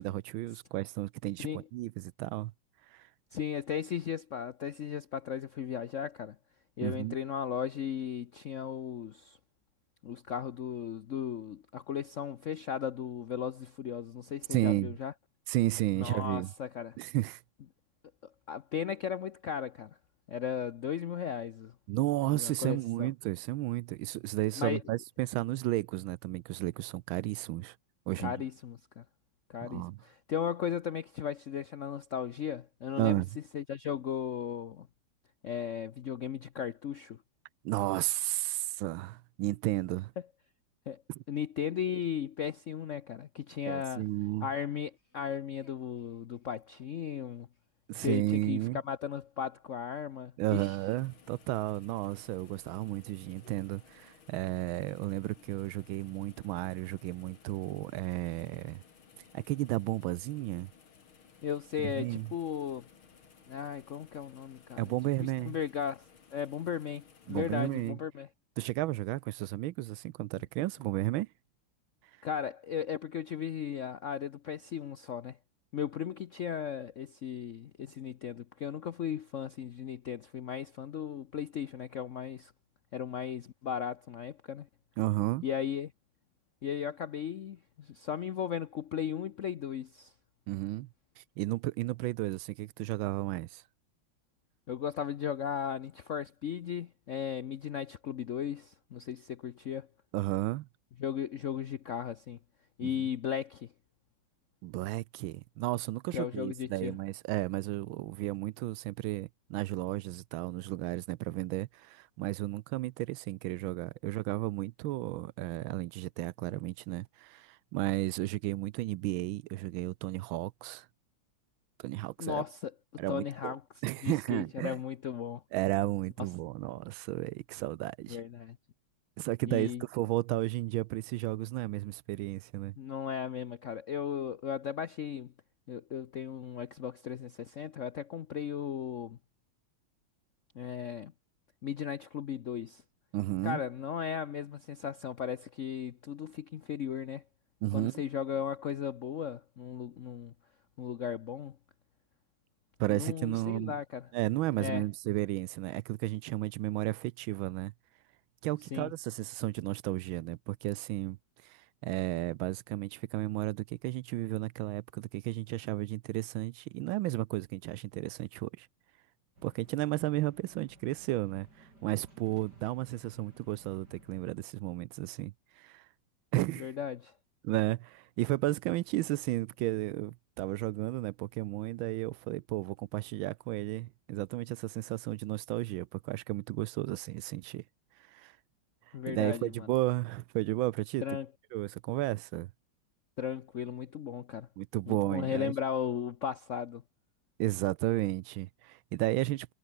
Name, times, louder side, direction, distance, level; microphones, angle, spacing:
voice 1, 0.0-2.5 2.9-3.1 6.8-7.2 14.5-14.9 15.5-16.5 17.0-17.4 21.9-27.7 28.1-28.3 29.6-30.0 33.0-33.3 37.6-40.1 43.7-44.5 47.9-48.8 50.4-58.8 59.3-60.7 61.8-62.3 64.8-65.6 67.3-68.0 68.6-71.3 85.0-85.4 90.5-90.9 91.2-93.6 100.1-100.7 102.8-102.9 104.6-120.9 121.8-122.4 123.0-123.5 123.8-124.8 125.5-128.2 129.2-132.7 143.1-143.6 147.6-148.0 152.8-153.7 154.1-157.7 158.4-161.2 161.4-168.7 169.4-175.3 175.6-175.8 176.3-176.7 177.4-187.6 188.1-188.3 189.1-191.0 191.5-192.5 194.6-195.5 197.4-199.5, right 17 dB, 80° right, 1.3 m, -33 dB
voice 2, 3.3-6.4 6.8-9.4 10.0-15.1 16.0-17.0 18.2-20.0 20.3-21.7 22.3-23.1 24.6-24.8 28.2-29.0 29.5-33.2 33.5-34.9 35.4-37.2 40.9-41.0 41.3-44.1 44.4-47.5 47.9-48.6 48.8-50.8 61.4-62.9 63.5-64.8 65.2-68.3 72.2-75.4 75.7-82.5 82.9-84.7 85.4-85.9 86.6-90.1 94.7-99.9 101.0-102.4 102.8-103.7 106.1-107.0 122.2-122.7 123.1-123.6 124.0-125.4 128.1-128.6 129.5-129.8 132.8-135.3 135.7-139.2 140.5-141.1 141.6-142.8 143.4-147.2 147.7-150.3 150.8-151.6 152.9-154.1 154.6-154.8 158.7-158.9 176.6-177.1 188.9-189.7 191.0-191.3 193.2-194.5 194.9-196.8, left 8 dB, 70° left, 0.7 m, -36 dB
Chuckle chortle, 44.0-49.6 50.1-50.2 52.9-56.9 57.5-59.0 59.2-59.6 60.0-60.7 61.0-61.1 61.5-62.0 62.6-62.7, left 2 dB, 30° left, 6.2 m, -69 dB
sound 1, 50.9-67.9, left 6 dB, 90° left, 3.3 m, -59 dB
sound 2, 169.4-174.3, right 2 dB, 50° right, 8.3 m, -58 dB
omnidirectional pair, 2.2 m